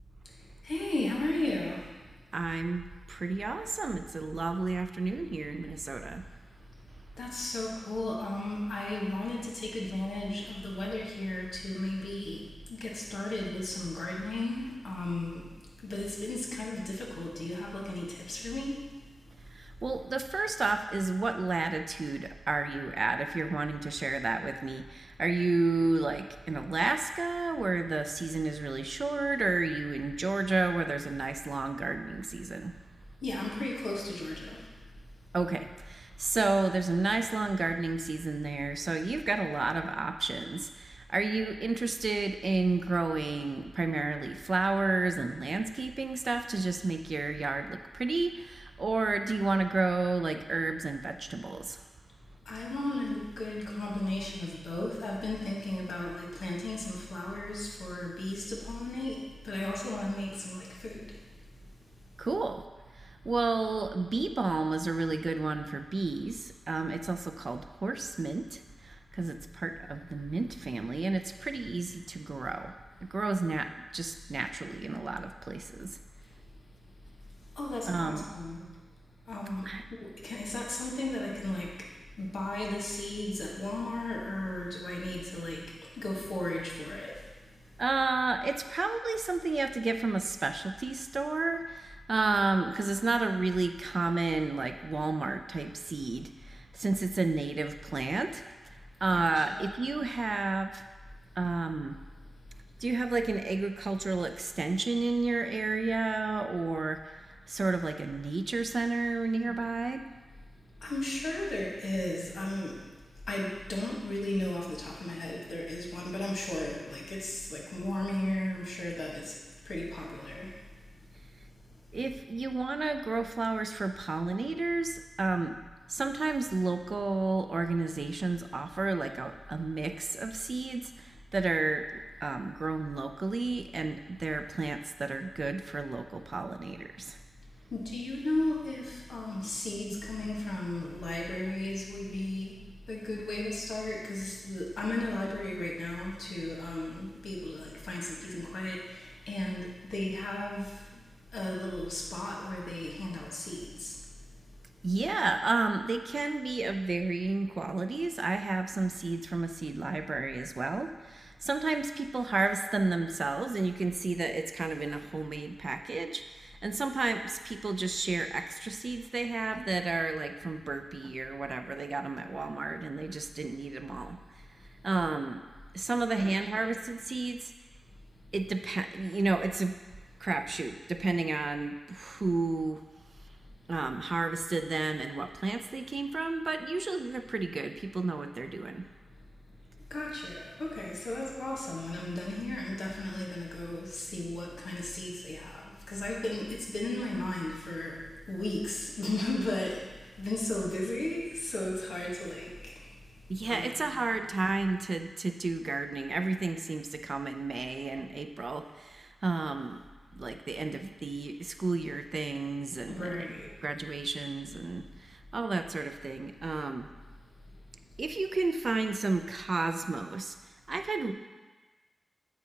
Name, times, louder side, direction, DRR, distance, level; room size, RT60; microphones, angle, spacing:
voice 1, 0.6-1.9 7.2-15.5 15.8-18.9 33.2-34.7 52.4-61.2 77.5-78.7 79.2-81.9 82.2-87.2 99.1-99.7 110.8-112.9 113.3-119.4 119.6-120.7 137.7-142.6 142.9-151.0 151.3-154.0 176.2-176.3 189.9-199.9 200.2-202.9 203.4-204.2 212.9-213.5, left 1 dB, 85° left, -2 dB, 1.2 m, -35 dB
voice 2, 2.3-6.3 19.5-32.8 35.3-51.8 62.2-62.7 62.9-72.8 73.0-76.0 77.9-78.3 79.6-79.8 87.8-100.8 101.4-102.0 102.8-110.1 121.9-125.6 125.9-137.2 154.8-174.2 174.8-175.4 175.7-177.5 178.3-179.7 180.2-182.8 183.7-188.9 203.3-209.8 210.1-213.3 213.6-216.9 218.0-220.4 220.7-221.1, right 3 dB, 50° right, 7 dB, 0.3 m, -32 dB
8.2 x 4.6 x 2.8 m, 1.3 s
wide cardioid pair, 115°, 0 cm